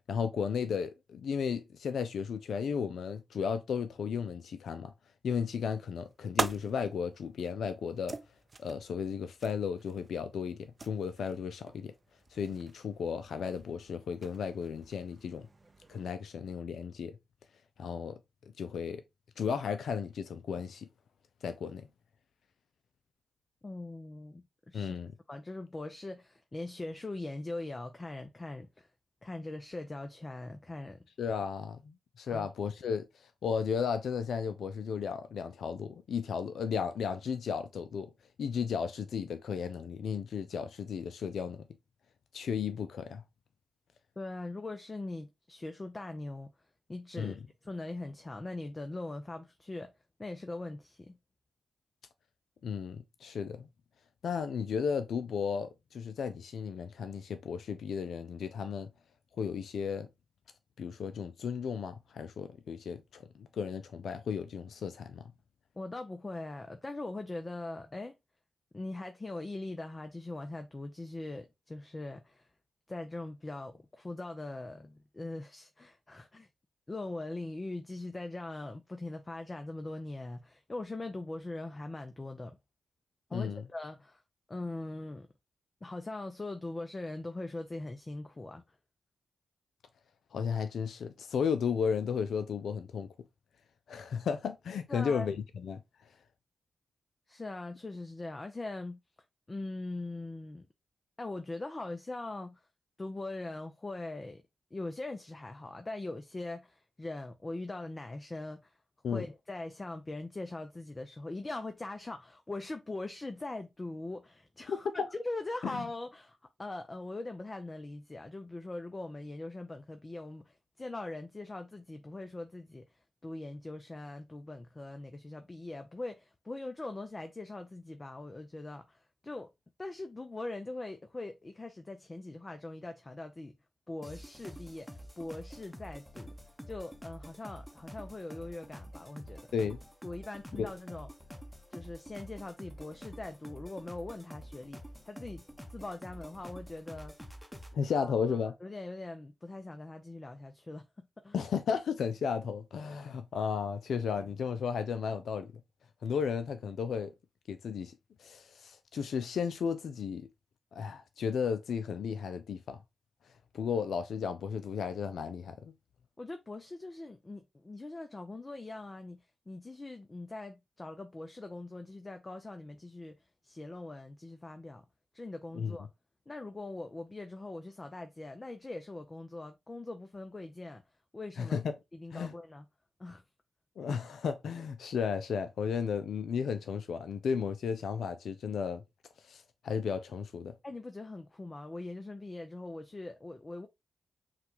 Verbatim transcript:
然后国内的，因为现在学术圈，因为我们主要都是投英文期刊嘛，英文期刊可能肯定就是外国主编，外国的呃所谓的这个 fellow 就会比较多一点，中国的 fellow 就会少一点，所以你出国海外的博士会跟外国人建立这种 connection 那种连接，然后就会主要还是看你这层关系，在国内。嗯，是吗？就是博士连学术研究也要看看看这个社交圈，看。是啊，是啊，博士，我觉得真的现在就博士就两两条路，一条路呃两两只脚走路，一只脚是自己的科研能力，另一只脚是自己的社交能力，缺一不可呀。对啊，如果是你学术大牛，你只学术能力很强，那你的论文发不出去，那也是个问题。嗯，是的。那你觉得读博就是在你心里面看那些博士毕业的人，你对他们会有一些，比如说这种尊重吗？还是说有一些崇个人的崇拜，会有这种色彩吗？我倒不会，但是我会觉得，哎，你还挺有毅力的哈，继续往下读，继续就是在这种比较枯燥的呃论文领域继续在这样不停的发展这么多年，因为我身边读博士人还蛮多的，我会觉得，嗯，好像所有读博士的人都会说自己很辛苦啊。好像还真是，所有读博人都会说读博很痛苦，可能就是围城啊。是啊，确实是这样，而且，嗯，哎，我觉得好像读博人会，有些人其实还好啊，但有些人我遇到的男生会在向别人介绍自己的时候，一定要会加上我是博士在读，就就是我觉得好，呃呃，我有点不太能理解啊。就比如说，如果我们研究生本科毕业，我们见到人介绍自己，不会说自己读研究生、读本科哪个学校毕业，不会不会用这种东西来介绍自己吧？我我觉得就，但是读博人就会会一开始在前几句话中一定要强调自己博士毕业，博士在读，就嗯，好像好像会有优越感吧？我会觉得。对。我一般听到这种，就是先介绍自己博士在读，如果没有问他学历，他自己自报家门的话，我会觉得很下头是吧？有点有点不太想跟他继续聊下去了。很下头啊，确实啊，你这么说还真蛮有道理的。很多人他可能都会给自己，就是先说自己，哎呀，觉得自己很厉害的地方。不过老实讲，博士读下来真的蛮厉害的。我觉得博士就是你，你就像找工作一样啊，你你继续你再找了个博士的工作，继续在高校里面继续写论文，继续发表，这是你的工作。嗯、那如果我我毕业之后我去扫大街，那这也是我工作，工作不分贵贱，为什么一定高贵呢？是啊是啊，我觉得你你很成熟啊，你对某些想法其实真的还是比较成熟的。哎，你不觉得很酷吗？我研究生毕业之后，我去我我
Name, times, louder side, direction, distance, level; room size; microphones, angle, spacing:
voice 1, 0.1-4.9 5.2-8.2 8.6-11.9 12.3-15.5 15.9-17.2 17.8-18.2 18.6-19.0 19.4-20.9 21.4-21.9 24.7-25.1 31.2-33.1 33.4-38.1 38.4-41.7 42.3-43.2 47.2-47.4 52.6-53.7 54.2-58.9 59.3-60.1 60.8-65.3 83.3-83.6 90.3-93.1 93.9-95.8 109.0-109.2 114.7-115.1 115.6-115.8 139.5-139.8 140.6-140.7 147.7-148.5 151.3-155.5 156.0-157.1 157.5-160.3 160.7-162.8 163.5-165.7 175.5-175.8 181.4-181.8 182.1-182.3 183.8-188.8 189.2-190.5, left 6 dB, 80° left, 0.4 m, -34 dB
sound 1, 5.6-16.1, right 3 dB, 40° right, 0.5 m, -43 dB
voice 2, 23.6-25.0 25.3-28.9 29.2-31.0 32.3-32.5 44.2-46.5 46.9-49.9 50.2-51.2 65.8-68.1 68.7-72.5 72.9-76.5 76.9-82.6 83.3-84.2 84.5-85.3 85.8-88.6 94.9-95.3 97.3-99.0 99.5-100.7 101.2-102.6 103.0-104.4 104.7-108.8 109.1-122.9 123.2-129.5 129.8-133.6 133.9-136.3 136.7-139.4 140.0-141.1 141.7-145.4 145.7-147.1 147.9-148.1 148.6-151.4 166.2-173.2 173.4-174.8 175.1-175.9 176.3-180.8 181.1-181.6 181.9-182.7 183.0-183.2 190.6-193.7, left 2 dB, 35° left, 0.6 m, -41 dB
sound 2, 134.0-147.7, equal, 5° left, 0.9 m, -48 dB
5.8 x 2.3 x 2.9 m
supercardioid pair, 45°, 0 cm